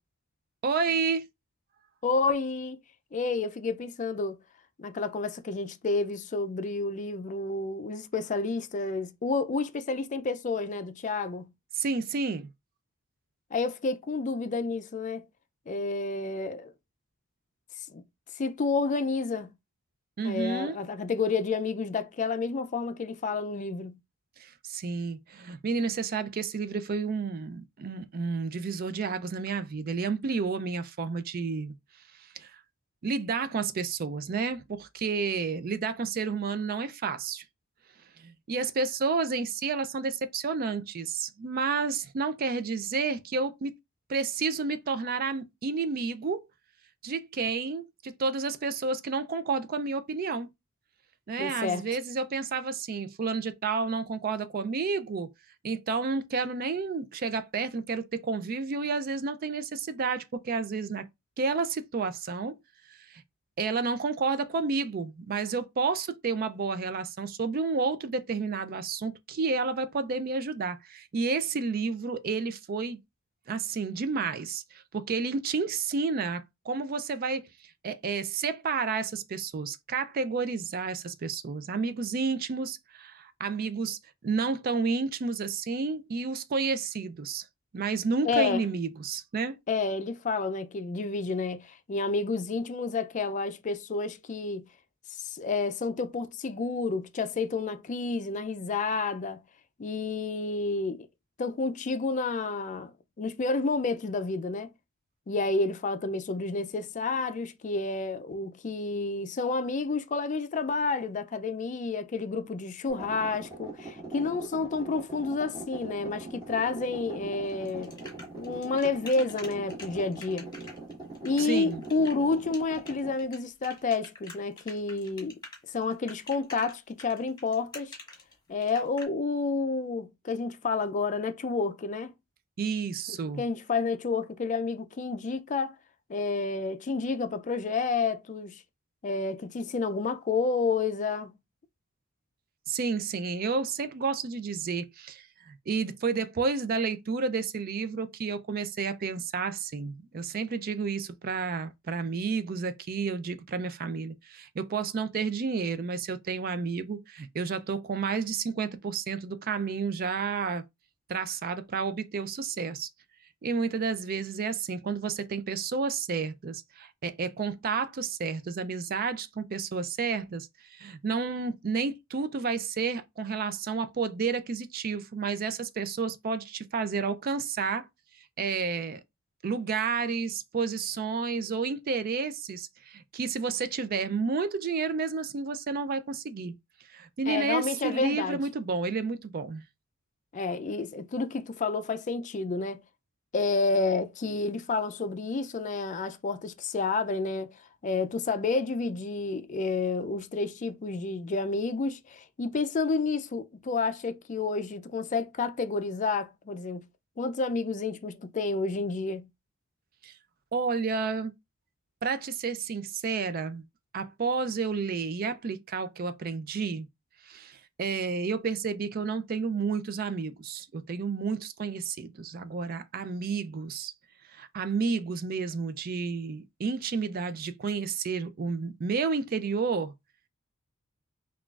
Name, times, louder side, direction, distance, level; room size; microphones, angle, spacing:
voice 1, 0.6-1.3 11.7-12.5 20.2-20.8 24.4-31.7 32.3-32.5 33.0-37.4 38.2-43.7 44.1-46.4 47.0-50.5 51.3-55.3 55.6-61.0 61.4-62.6 63.1-63.2 63.6-73.0 73.5-74.6 74.9-77.4 77.8-84.0 84.2-87.4 87.7-89.6 121.4-121.8 132.6-133.4 142.7-160.6 161.1-162.9 163.4-177.9 178.4-179.0 179.4-186.5 186.9-189.6 210.0-210.1 210.5-211.3 212.0-213.6 213.9-216.9 217.3-223.9 224.3-229.9, right 4 dB, 45° right, 0.4 m, -31 dB
voice 2, 2.0-2.8 3.1-4.4 4.8-11.5 13.5-15.2 15.7-16.7 17.9-18.0 18.4-19.5 20.2-24.0 51.4-51.9 88.2-88.6 89.7-94.7 95.2-99.4 99.8-101.1 101.4-102.9 103.2-104.7 105.3-117.9 118.4-120.5 121.2-125.4 125.7-128.0 128.5-132.1 133.1-135.7 136.1-138.6 139.0-141.3 187.3-188.4 190.3-192.8 193.3-197.5 197.8-206.8 207.2-209.3, left 4 dB, 35° left, 0.4 m, -30 dB
sound 1, 112.9-123.2, right 3 dB, 20° right, 1.9 m, -42 dB
sound 2, 117.5-129.0, left 3 dB, 20° left, 1.2 m, -46 dB
5.8 x 2.4 x 2.4 m
head